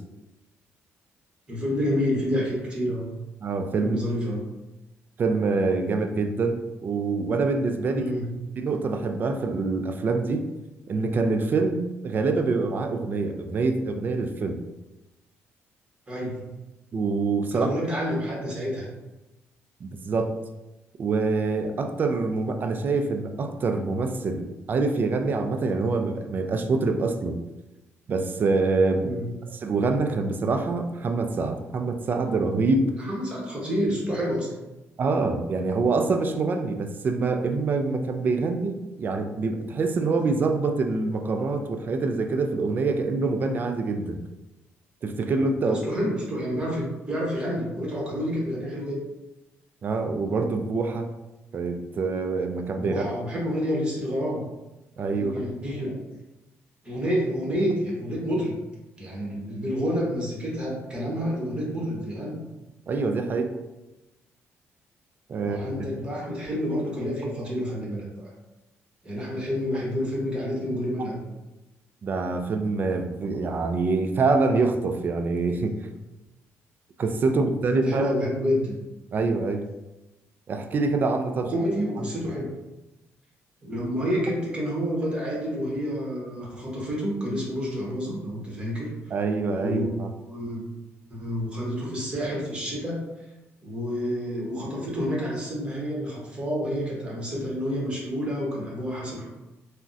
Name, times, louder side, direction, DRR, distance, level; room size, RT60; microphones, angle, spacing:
voice 1, 1.5-3.1 3.8-4.4 8.0-8.3 16.1-16.5 17.5-18.9 29.0-29.3 32.9-34.5 45.6-49.0 52.8-54.4 55.0-56.0 56.8-58.6 59.0-62.4 65.4-68.3 69.0-71.2 77.7-78.8 81.4-82.5 83.6-88.9 89.6-89.9 90.3-90.6 91.1-93.0 93.6-99.3, equal, 20° right, -4 dB, 1.1 m, -29 dB
voice 2, 3.4-4.0 5.2-8.1 8.6-10.5 10.9-14.6 16.9-17.7 19.8-20.4 21.0-27.4 28.1-29.1 29.5-32.9 35.0-44.2 45.0-45.8 49.8-51.1 51.5-53.0 55.0-55.5 62.9-63.5 65.3-65.6 72.0-75.8 77.0-78.1 79.1-79.7 80.5-81.5 89.1-90.1, right 3 dB, 40° right, 6 dB, 0.3 m, -25 dB
3.5 x 2.1 x 2.6 m, 1.0 s
cardioid pair, 120°, 5 cm